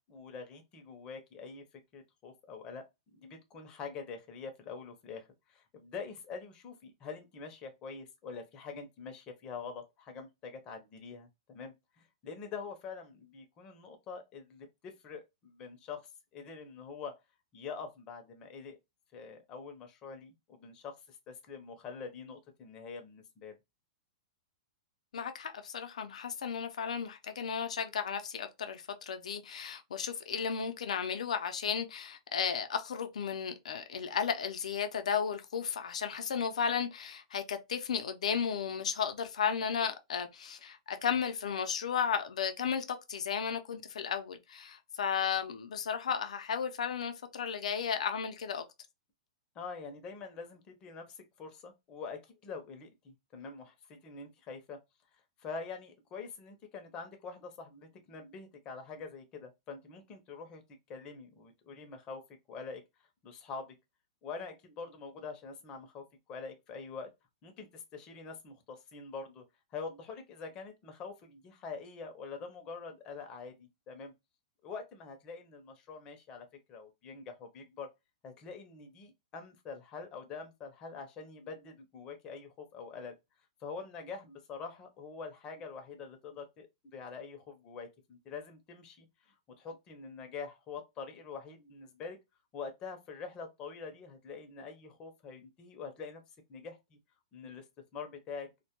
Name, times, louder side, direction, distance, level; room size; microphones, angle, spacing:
voice 1, 0.1-1.6 1.9-2.9 3.2-17.2 17.5-18.8 19.1-23.5 49.5-54.8 55.1-60.6 60.9-62.2 62.5-62.8 63.2-63.8 64.2-67.1 67.4-69.4 69.7-74.1 74.6-77.9 78.2-83.1 83.6-89.1 89.6-92.2 92.5-96.2 96.5-97.0 97.3-97.6 97.9-98.5, left 5 dB, 25° left, 0.5 m, -45 dB
voice 2, 25.1-48.6, left 7 dB, 90° left, 0.5 m, -34 dB
2.1 x 2.1 x 2.8 m
hypercardioid pair, 155°, 4 cm